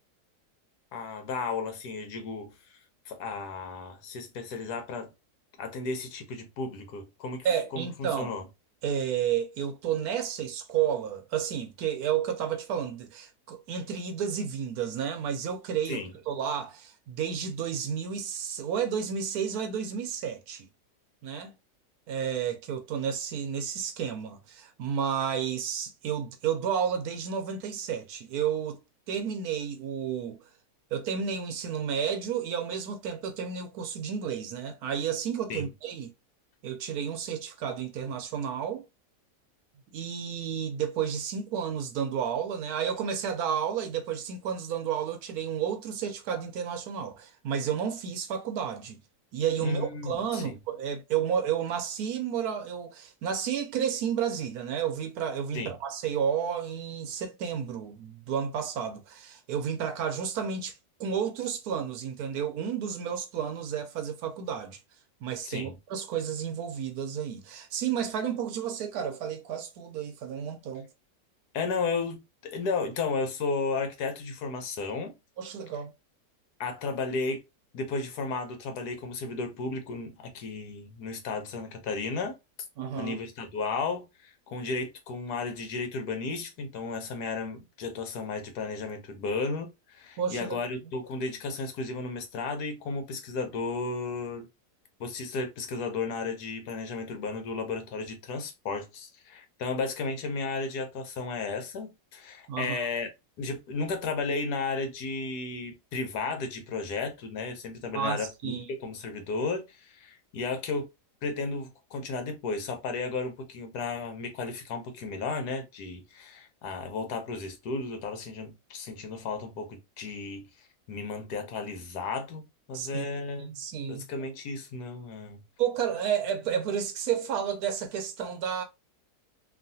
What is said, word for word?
a dar aula, assim, eu digo, a se especializar para atender esse tipo de público? Como que, É, como que então, funcionou? é, eu tô nessa escola, assim, porque é o que eu tava te falando, de- entre idas e vindas, né? Mas eu creio que eu Sim. tô lá desde dois mil e, ou é dois mil e seis ou é dois mil e sete, né? É, que eu tô nesse, nesse esquema. Mas eu, eu dou aula desde noventa e sete. Eu terminei o eu terminei o ensino médio e ao mesmo tempo eu terminei o curso de inglês, né? Aí assim que eu Sim. terminei, eu tirei um certificado internacional e depois de cinco anos dando aula, né? Aí eu comecei a dar aula e depois de cinco anos dando aula eu tirei um outro certificado internacional. Mas eu não fiz faculdade. E aí o meu Hum, plano, sim. é, eu, mo- eu nasci, mora, eu nasci e cresci em Brasília, né? Eu vim para eu vim para Sim. Maceió em setembro do ano passado. Eu vim para cá justamente com outros planos, entendeu? Um dos meus planos é fazer faculdade, mas tem Sim. outras coisas envolvidas aí. Sim, mas fale um pouco de você, cara. Eu falei quase tudo aí, falei um montão. É, não, eu. Não, então, eu sou arquiteto de formação. Poxa, legal. Ah, trabalhei, depois de formado, trabalhei como servidor público aqui no estado de Santa Catarina, a Aham. nível estadual, com direito, com uma área de direito urbanístico, então essa é a minha área de atuação mais de planejamento urbano. E Poxa, agora eu legal. estou com dedicação exclusiva no mestrado e como pesquisador, bolsista pesquisador na área de planejamento urbano do Laboratório de Transportes. Então, basicamente, a minha área de atuação é essa. Aham. É, de- nunca trabalhei na área de privada de projeto, né? Eu sempre trabalhei na Ah, área pública sim. como servidor e é o que eu pretendo continuar depois. Só parei agora um pouquinho para me qualificar um pouquinho melhor, né? De ah, voltar para os estudos. Eu estava sentindo, sentindo falta um pouco de me manter atualizado, mas Sim, é sim. basicamente isso, não? É. Pô, cara, é, é, é por isso que você fala dessa questão da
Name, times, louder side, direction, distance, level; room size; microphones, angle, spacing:
voice 1, 0.9-2.8 3.1-5.1 5.6-7.5 7.7-8.4 15.9-16.1 35.5-35.7 49.6-50.6 55.5-55.7 65.4-65.8 71.5-75.1 76.6-77.4 77.7-82.4 82.9-94.5 95.0-103.1 103.4-110.9 111.2-123.5 123.9-125.4, left 4 dB, 75° left, 1.3 m, -34 dB
voice 2, 7.4-8.3 8.8-20.7 21.2-21.5 22.1-28.8 29.1-30.4 30.9-36.1 36.6-38.8 39.9-49.0 49.3-64.8 65.2-70.9 75.4-75.9 82.8-83.2 90.2-90.6 102.5-102.8 107.9-108.7 122.7-123.1 123.4-124.1 125.6-128.6, right 8 dB, 70° right, 1.0 m, -31 dB
3.1 x 2.4 x 2.6 m
omnidirectional pair, 1.8 m